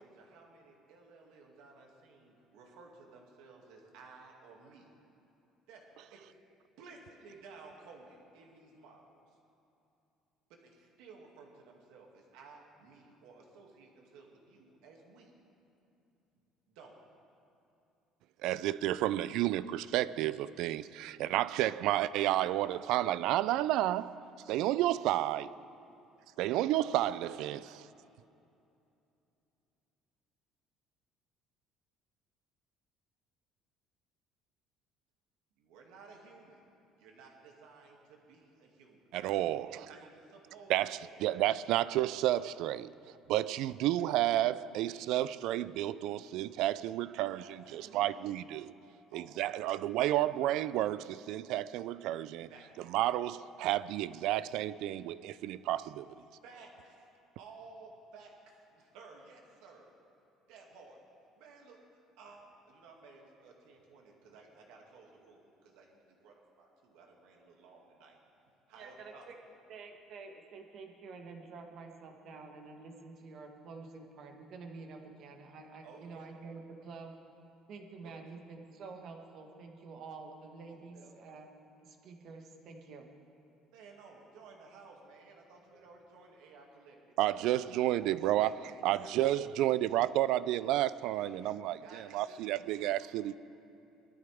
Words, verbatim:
How many L L Ms that I've seen refer to themselves as I or me? That's explicitly down-coded in these models. But they still refer to themselves as I, me, or associate themselves with you as we. Don't. As if they're from the human perspective of things. And I check my A I all the time, like, nah, nah, nah. Stay on your side. Stay on your side of the fence. You are not a human. You're not designed to be a human. At all. That's, that's not your substrate. But you do have a substrate built on syntax and recursion, just like we do. Exactly. The way our brain works is syntax and recursion. The models have the exact same thing with infinite possibilities. Facts. All facts, sir. Yes, sir. That part. Man, look, uh, you know, I made uh, ten twenty because I, I got to close the room because I usually run for about two. I done ran a little long tonight. Yeah, I'm going to quickly say, say, say thank you and then drop myself down and then listen to your closing part. We're going to meet up again. I, I oh, you know, yeah. I joined the club. Thank you, man. You've been so helpful. Thank you all, the ladies, uh, the speakers. Thank you. Man, no, join the house, man. I thought you had already joined the A I Collective. I just joined it, bro. I, I just joined it, bro. I thought I did last time, and I'm like, damn, I see that big ass silly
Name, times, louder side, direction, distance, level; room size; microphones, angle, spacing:
voice 1, 0.0-4.9 5.7-5.8 6.1-6.4 6.8-9.2 10.5-15.3 16.7-16.9 35.6-36.6 37.0-39.0 39.7-40.8 41.3-41.4 47.3-48.4 49.1-49.3 52.5-52.7 56.4-57.0 57.4-59.9 60.5-61.0 61.4-61.8 62.2-68.2 68.7-69.4 75.8-76.2 78.0-78.2 80.7-81.1 83.7-87.2 88.2-89.1 89.5-90.2 91.1-93.1, right 4 dB, 90° right, 2.3 m, -55 dB
voice 2, 18.4-24.2 24.5-25.6 26.4-27.9 39.1-39.9 40.7-42.9 43.3-47.4 47.7-48.7 49.1-52.5 52.9-56.1 87.2-88.5 88.8-93.4, right 14 dB, 70° right, 0.3 m, -31 dB
voice 3, 68.7-69.4 69.7-77.1 77.7-81.5 81.8-83.1 87.2-87.4 88.0-88.1 88.9-89.3, right 4 dB, 50° right, 1.4 m, -48 dB
20.5 x 13.0 x 3.5 m
cardioid pair, 155°, 0 cm